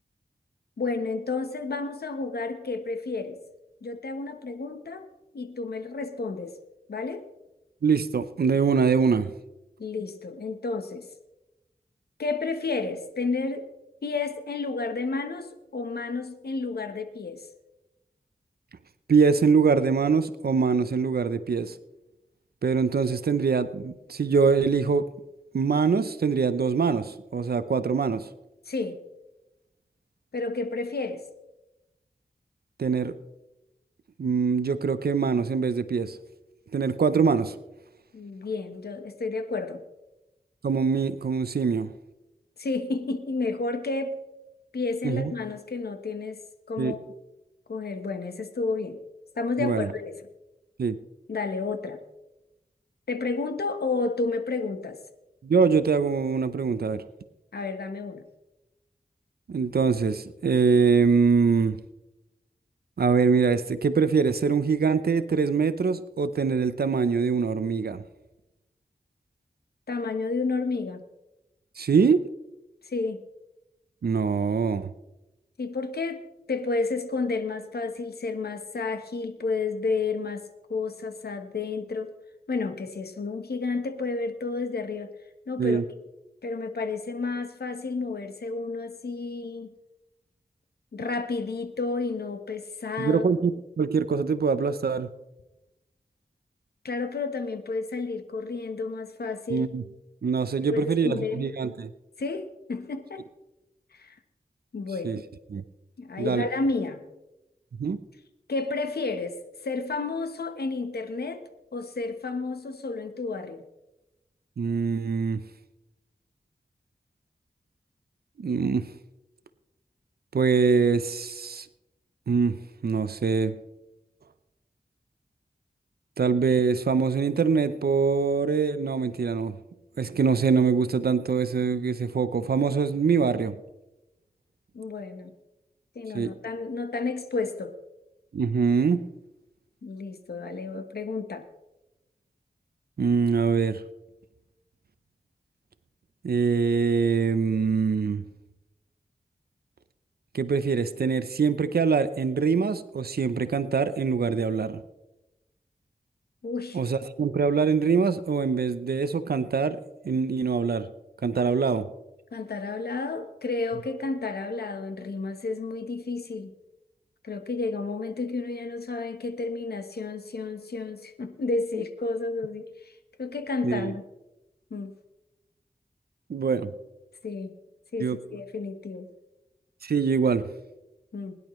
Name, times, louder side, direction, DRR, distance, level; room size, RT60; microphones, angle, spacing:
voice 1, 0.8-3.4 3.8-5.1 5.3-6.6 6.9-7.2 9.8-11.1 12.2-13.7 14.0-17.5 28.6-29.0 30.3-31.2 38.1-39.8 42.6-44.2 44.7-46.4 46.7-47.0 47.7-49.0 49.3-50.1 51.3-52.0 53.1-55.0 57.5-58.2 69.9-71.0 72.8-73.2 75.6-82.1 82.5-85.1 85.5-85.8 86.4-89.7 90.9-93.2 96.8-99.7 100.6-101.5 102.2-103.2 103.9-104.2 104.7-105.2 106.0-107.0 108.5-111.4 111.7-113.6 134.7-135.3 135.9-137.8 139.8-141.5 156.4-156.8 162.3-166.5 167.2-174.0 174.7-174.9 177.2-177.5 177.9-179.1 181.1-181.4, left 3 dB, 85° left, 8 dB, 1.1 m, -31 dB
voice 2, 7.8-9.3 19.1-21.7 22.6-25.1 25.5-28.2 32.8-33.1 34.2-36.2 36.7-37.5 40.6-41.9 45.0-45.3 46.8-46.9 49.6-49.9 50.8-51.0 55.4-57.0 59.5-61.8 63.0-68.0 71.8-72.2 74.0-74.9 85.6-85.8 93.0-95.1 99.5-99.8 100.2-101.9 105.0-105.2 105.5-105.6 106.2-106.5 107.8-108.0 114.6-115.4 118.4-118.9 120.3-121.7 122.3-122.6 122.8-123.5 126.2-129.6 130.0-133.6 136.1-136.3 138.3-139.0 143.0-143.8 146.2-148.2 150.3-154.8 156.7-159.8 160.0-160.9 161.2-161.9 173.6-173.9 176.3-176.7 178.0-178.2 179.8-180.4, right 5 dB, 80° right, 13 dB, 0.7 m, -24 dB
21.5 x 11.0 x 3.1 m, 0.97 s
wide cardioid pair, 50°, 16 cm